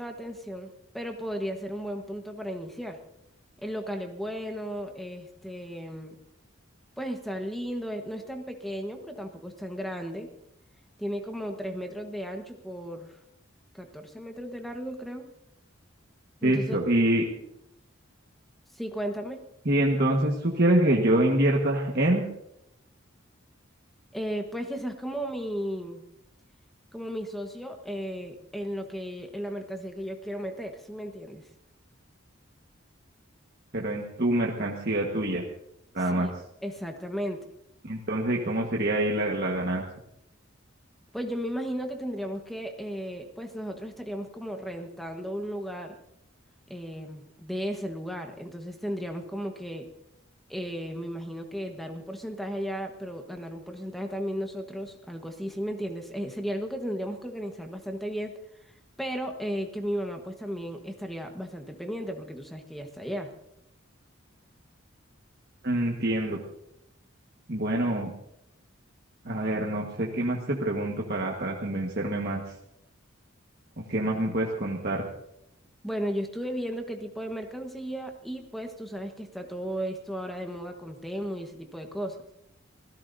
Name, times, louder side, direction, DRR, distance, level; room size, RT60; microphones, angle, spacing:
voice 1, 0.0-3.0 3.6-6.1 7.0-10.3 11.0-13.2 13.7-15.3 16.4-16.8 18.7-19.4 24.1-26.0 26.9-31.5 36.1-36.4 36.6-37.4 41.1-45.9 46.7-49.9 50.5-58.3 59.0-63.3 75.8-82.2, equal, ahead, 3 dB, 1.3 m, -35 dB
voice 2, 16.4-17.2 19.6-22.2 33.7-35.4 35.9-36.3 37.8-39.8 65.6-66.4 67.5-68.1 69.2-72.4 73.9-75.1, right 1 dB, 50° right, -1 dB, 1.5 m, -25 dB
26.0 x 16.5 x 2.7 m, 0.79 s
head